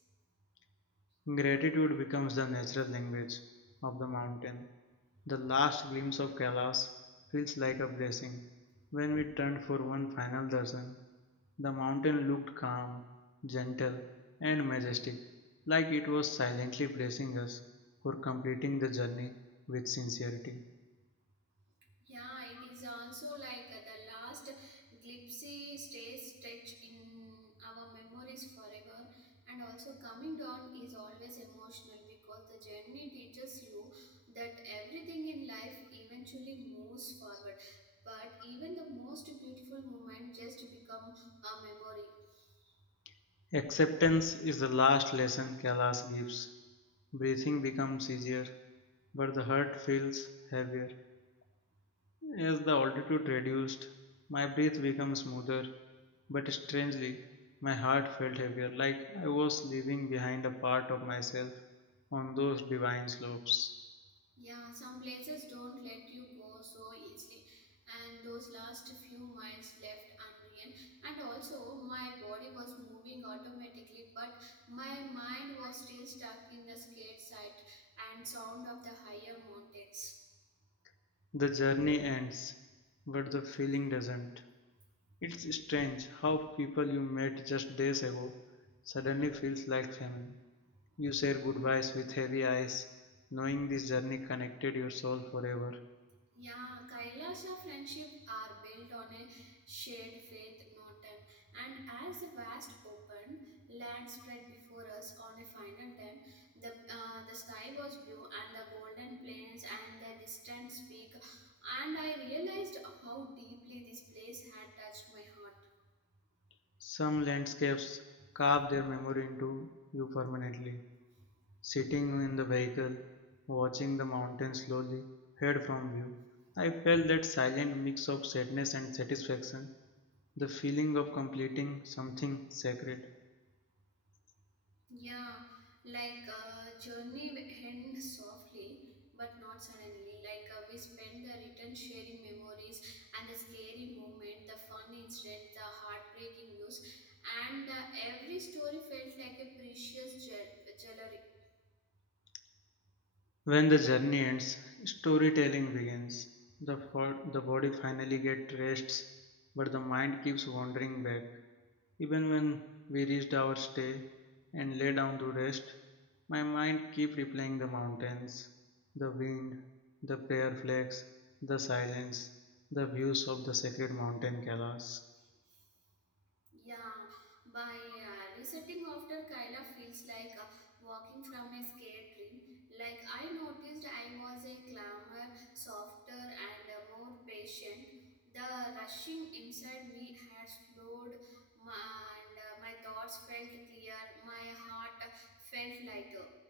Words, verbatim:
Gratitude becomes the natural language of the mountain. The last glimpse of Kailash feels like a blessing. When we turned for one final darshan, the mountain looked calm, gentle, and majestic, like it was silently blessing us for completing the journey with sincerity. Yeah, it is also like uh, the last glimpse stays stretched in our memories forever. And also, coming down is always emotional because the journey teaches you that everything in life eventually moves forward. But even the most beautiful moment just become a memory. Acceptance is the last lesson Kailash gives. Breathing becomes easier, but the heart feels heavier. As the altitude reduced, my breath became smoother, but strangely, my heart felt heavier, like I was leaving behind a part of myself on those divine slopes. Yeah, some places don't let you go so easily, and those last few miles left unreal. And also, my body was moving automatically, but my mind was still stuck in the scared sight and sound of the higher mountains. The journey ends, but the feeling doesn't. It's strange how people you met just days ago suddenly feels like family. You share goodbyes with heavy eyes, knowing this journey connected your soul forever. Yeah, Kailasha friendship are built on a shared faith noten, and as the vast open land spread before us on a final time, the uh, the sky was blue and the golden plains and the distant peak, and I realized how deeply this place had touched my heart. Some landscapes carve their memory into you permanently. Sitting in the vehicle, watching the mountains slowly fade from view, I felt that silent mix of sadness and satisfaction, the feeling of completing something sacred. Yeah, like uh, journey w- end softly but not suddenly. Like uh, we spend the return sharing memories and the scary moment, the fun incident, the heartbreaking views, and uh, every story felt like a precious jewel- jewelry. When the journey ends, storytelling begins. The, fo- the body finally gets rests, but the mind keeps wandering back. Even when we reached our stay and lay down to rest, my mind kept replaying the mountains, the wind, the prayer flags, the silence, the views of the sacred mountain Kailash. Yeah, by uh, resetting after Kaila feels like uh, walking from a scared dream. Like I noticed I was a calmer, softer, and uh, more patient. The rushing inside me had slowed, my, and uh, my thoughts felt clear. My heart felt lighter.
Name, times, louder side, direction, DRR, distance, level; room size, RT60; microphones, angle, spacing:
voice 1, 1.3-3.4 3.8-4.7 5.3-6.9 7.3-8.4 8.9-11.0 11.6-13.0 13.4-14.1 14.4-15.2 15.7-17.6 18.0-19.3 19.7-20.6 22.6-22.7 37.3-37.4 43.5-46.5 47.1-48.5 49.1-50.9 52.2-53.9 54.3-55.7 56.3-57.2 57.6-61.6 62.1-63.7 75.6-75.7 81.3-82.5 83.1-84.3 85.2-88.3 88.9-90.4 91.0-92.8 93.3-95.8 116.8-118.0 118.3-120.8 121.6-123.0 123.5-125.0 125.4-126.2 126.6-129.7 130.4-133.0 153.5-156.3 156.6-159.1 159.5-161.3 162.0-162.6 162.9-164.0 164.5-165.6 166.3-168.5 168.9-169.6 170.0-171.0 171.4-172.3 172.7-175.0 194.6-194.7, left 3 dB, 55° left, 9 dB, 0.8 m, -34 dB
voice 2, 22.1-37.8 38.0-42.7 64.4-80.1 81.3-81.4 96.3-115.5 134.9-138.8 139.1-151.2 176.5-187.9 188.3-196.3, right 1 dB, 55° right, -2 dB, 2.6 m, -47 dB
20.0 x 13.5 x 3.1 m, 1.3 s
head